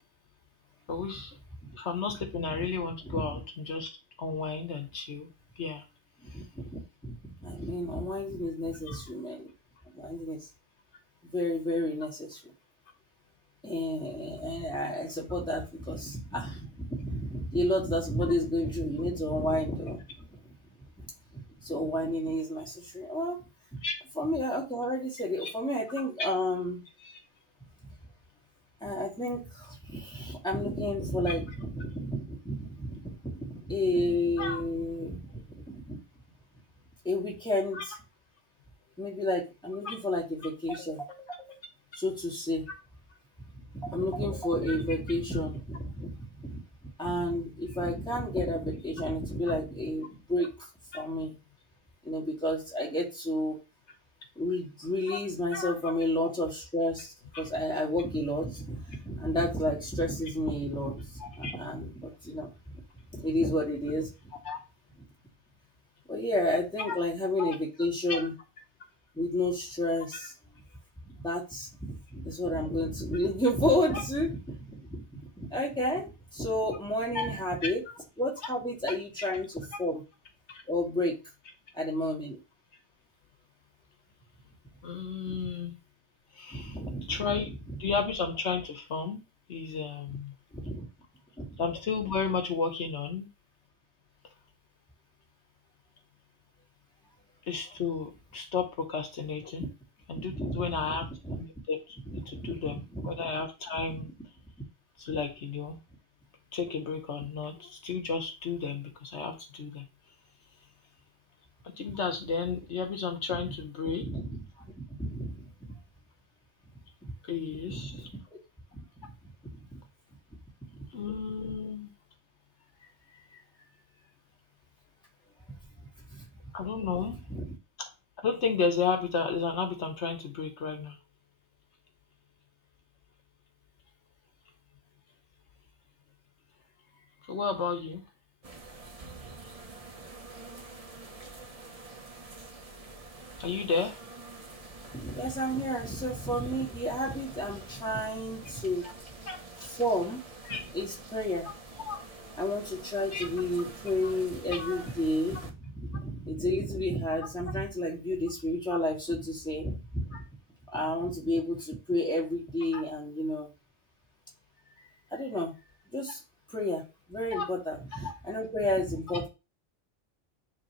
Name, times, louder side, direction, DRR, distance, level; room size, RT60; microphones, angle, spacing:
voice 1, 0.9-1.4 1.7-5.3 5.6-5.8 6.3-6.4 8.9-9.0 23.8-24.0 25.4-25.5 27.0-27.2 34.4-34.6 37.7-37.8 39.8-39.9 44.7-44.8 50.9-51.0 55.1-55.2 55.5-55.9 57.3-57.4 61.2-61.5 64.4-64.6 66.8-66.9 67.4-67.5 68.1-68.2 70.1-70.3 73.9-74.0 77.1-77.3 77.6-77.7 79.2-79.3 80.5-80.6 84.8-85.8 86.3-87.5 87.8-89.2 89.5-90.3 91.6-93.3 97.5-99.6 100.1-101.1 101.4-104.1 105.0-105.8 106.5-109.9 111.6-114.0 117.3-118.1 120.9-121.9 123.1-123.4 126.5-127.2 128.2-131.0 137.2-138.0 143.4-144.0 149.3-149.4 150.4-150.6 151.8-152.0 153.1-153.3 154.0-154.1 154.5-154.9 160.1-160.2 162.7-162.8 167.3-167.5 168.0-168.1, left 5 dB, 75° left, 6 dB, 1.3 m, -33 dB
voice 2, 3.1-3.4 6.3-9.5 9.9-10.4 11.3-12.5 13.6-20.0 21.3-23.4 23.7-23.8 24.2-26.8 28.8-36.0 37.0-38.0 39.0-41.0 41.9-42.7 43.7-50.7 50.9-51.4 52.0-53.6 54.4-62.8 63.1-64.1 66.1-68.3 69.2-70.3 71.2-75.0 75.4-77.8 78.2-80.0 80.7-81.1 81.7-82.4 85.3-85.4 86.5-87.2 90.5-90.9 91.4-91.5 100.2-101.0 101.2-101.4 102.1-103.1 105.1-105.2 114.0-114.4 114.8-115.8 117.7-118.1 119.6-119.8 120.7-120.8 126.1-126.2 126.9-127.0 127.3-127.5 144.9-148.9 149.6-150.2 150.7-151.5 152.4-160.2 160.7-163.5 165.1-165.5 165.9-166.2 166.5-166.8 167.1-169.3, left 1 dB, 5° left, -3 dB, 2.5 m, -31 dB
Content warning, 138.4-155.5, right 3 dB, 30° right, 1.1 m, -47 dB
9.7 x 3.5 x 3.1 m, 0.27 s
omnidirectional pair, 1.2 m